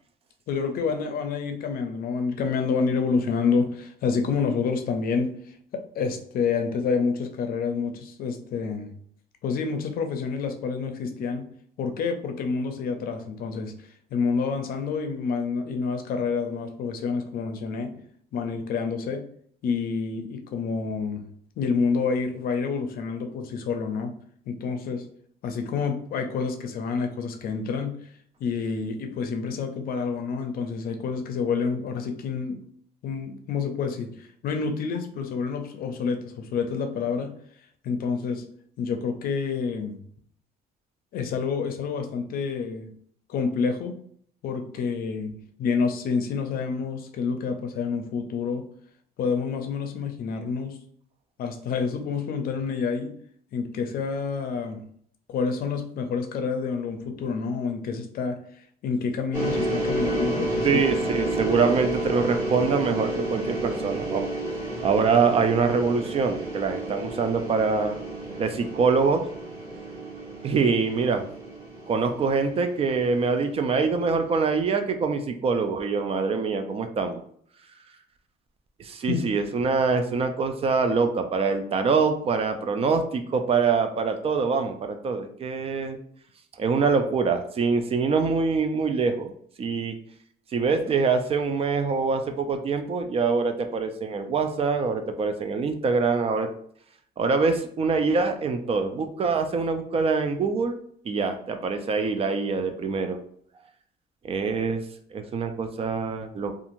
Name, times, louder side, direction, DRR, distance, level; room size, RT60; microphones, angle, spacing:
voice 1, 0.5-8.9 9.4-11.5 11.8-13.7 14.1-18.0 18.3-19.2 19.6-21.3 21.6-24.1 24.5-25.1 25.4-27.9 28.4-32.6 33.0-37.3 37.8-38.4 38.8-40.0 41.1-42.9 43.3-44.0 44.4-48.7 49.2-50.8 51.4-53.1 53.5-54.8 55.3-58.4 58.8-60.8 79.1-79.2, left 5 dB, 60° left, 6 dB, 0.5 m, -28 dB
sound 1, 59.3-74.3, right 1 dB, 20° right, 1.4 m, -31 dB
voice 2, 60.6-64.3 64.8-68.0 68.4-69.2 70.4-71.3 71.9-77.2 78.8-86.0 86.6-89.3 89.6-90.0 90.5-96.5 97.2-100.8 101.1-103.2 104.2-104.8 105.1-106.5, right 4 dB, 35° right, 7 dB, 0.4 m, -24 dB
2.8 x 2.4 x 2.6 m, 0.62 s
cardioid pair, 110°, 17 cm